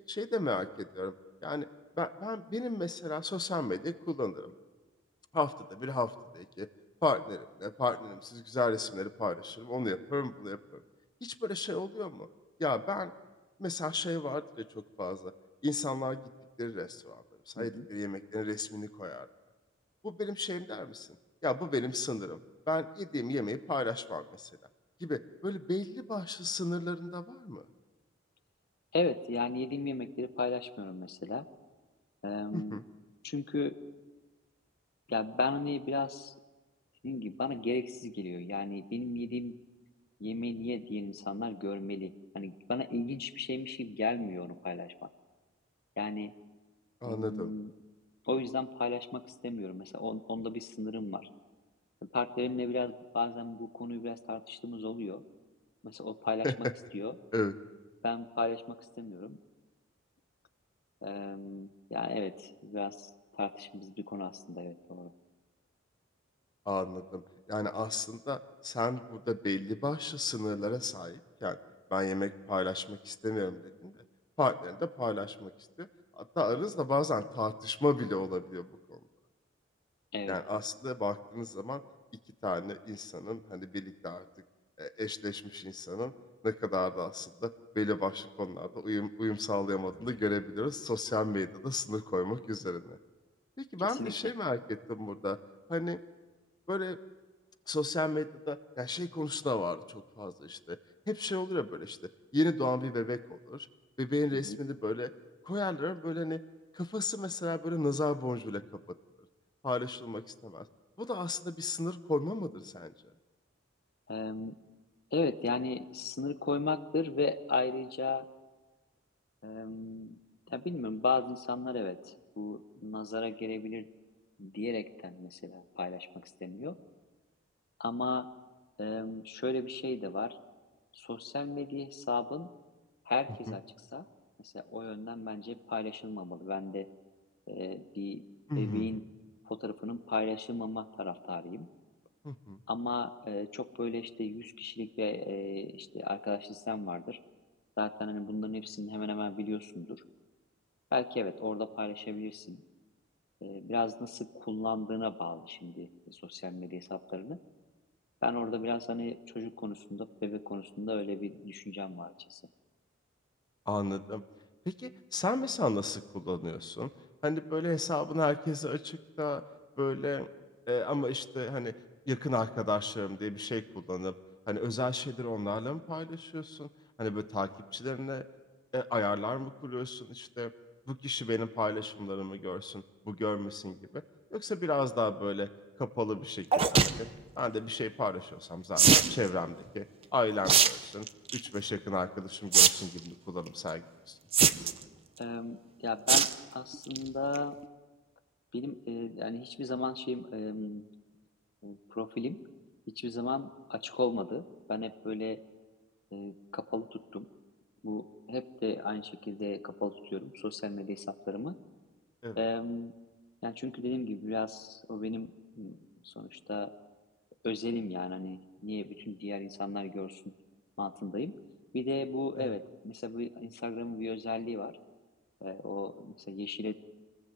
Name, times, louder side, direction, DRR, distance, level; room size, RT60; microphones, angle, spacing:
voice 1, 0.1-1.1 1.4-1.7 2.0-4.5 5.3-6.7 7.0-10.8 11.2-12.3 12.6-13.1 13.6-14.7 15.0-15.3 15.6-16.2 16.6-19.3 20.0-21.1 21.4-22.4 22.7-24.5 25.0-27.7 32.5-32.8 47.0-47.5 56.4-56.5 57.3-57.5 66.7-67.2 67.5-71.6 71.9-74.0 74.4-75.5 75.8-75.9 76.2-79.0 80.3-81.8 82.4-84.2 84.8-86.1 86.4-93.0 93.6-95.4 95.7-96.0 96.7-97.0 97.7-100.8 101.1-102.0 102.3-103.7 104.0-105.1 105.4-106.4 106.7-108.6 109.6-110.6 111.0-112.9 138.5-139.0 142.2-142.6 163.7-164.2 164.7-166.9 167.2-169.4 169.8-170.3 170.7-171.7 172.1-174.1 174.5-176.7 177.0-178.2 178.7-180.5 180.9-184.0 184.3-185.5 185.8-187.1 187.4-189.8 190.1-191.1 191.3-194.2 212.2-212.4 222.4-222.5, left 2 dB, 20° left, 12 dB, 0.7 m, -34 dB
voice 2, 17.6-17.9 28.9-31.5 32.2-32.8 33.2-33.7 35.1-36.3 37.0-39.5 40.2-45.1 46.0-46.3 47.0-47.7 48.3-51.3 52.1-55.2 55.8-56.7 56.9-57.1 58.0-59.4 61.0-65.1 80.1-80.4 94.0-94.1 104.3-104.6 114.1-114.5 115.1-118.3 119.4-120.2 120.5-123.9 124.4-126.1 126.4-126.7 127.8-128.3 128.8-130.4 130.9-132.5 133.1-133.6 133.9-134.1 134.5-136.9 137.5-138.2 138.6-139.0 139.4-141.7 142.7-147.2 147.8-150.0 150.9-152.6 153.4-157.4 158.2-162.4 195.2-197.6 198.5-200.9 201.6-202.4 203.0-205.4 206.1-207.3 207.8-211.6 212.4-212.9 213.4-215.3 215.6-215.8 216.0-216.7 217.4-220.2 220.8-221.3 221.7-224.8 225.4-226.7, left 3 dB, 55° left, 13 dB, 1.0 m, -35 dB
sound 1, 186.5-186.9 188.8-189.1 190.4-190.7 191.1-191.4 192.5-192.7 193.0-193.1 194.3-194.8 196.1-196.3 196.7-197.0 197.3-197.4 197.6-197.7, right 7 dB, 30° right, 0.8 m, -21 dB
27.0 x 20.5 x 7.8 m, 1.2 s
head